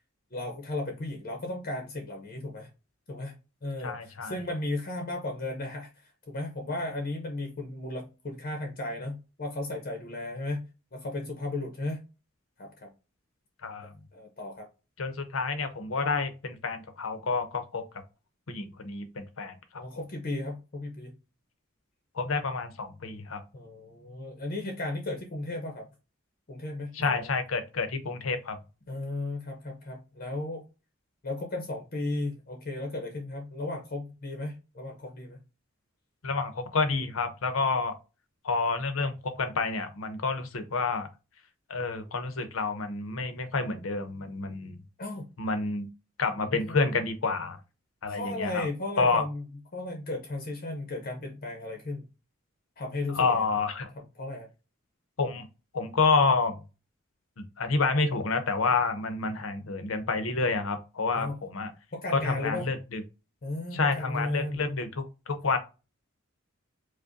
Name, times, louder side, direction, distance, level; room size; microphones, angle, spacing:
voice 1, 0.3-2.7 3.1-3.4 3.6-10.6 10.9-12.0 12.6-12.9 13.8-14.7 19.8-21.1 23.5-25.9 26.5-27.3 28.9-30.6 31.2-35.4 45.0-45.3 46.4-46.8 48.1-49.4 49.7-52.0 52.8-53.5 53.9-54.5 61.1-61.4 61.9-62.6 63.4-64.6, left 2 dB, 45° left, 0.7 m, -35 dB
voice 2, 3.8-4.4 13.6-13.9 15.0-17.8 18.5-19.5 19.9-20.0 22.2-23.4 26.9-28.6 36.2-37.9 38.4-41.1 41.7-44.8 45.4-45.9 46.2-47.6 48.0-48.7 49.0-49.2 53.2-53.9 55.2-55.5 55.7-56.6 57.6-61.7 62.1-63.0 63.7-64.9 65.3-65.6, left 4 dB, 80° left, 0.7 m, -28 dB
4.9 x 2.1 x 2.5 m
head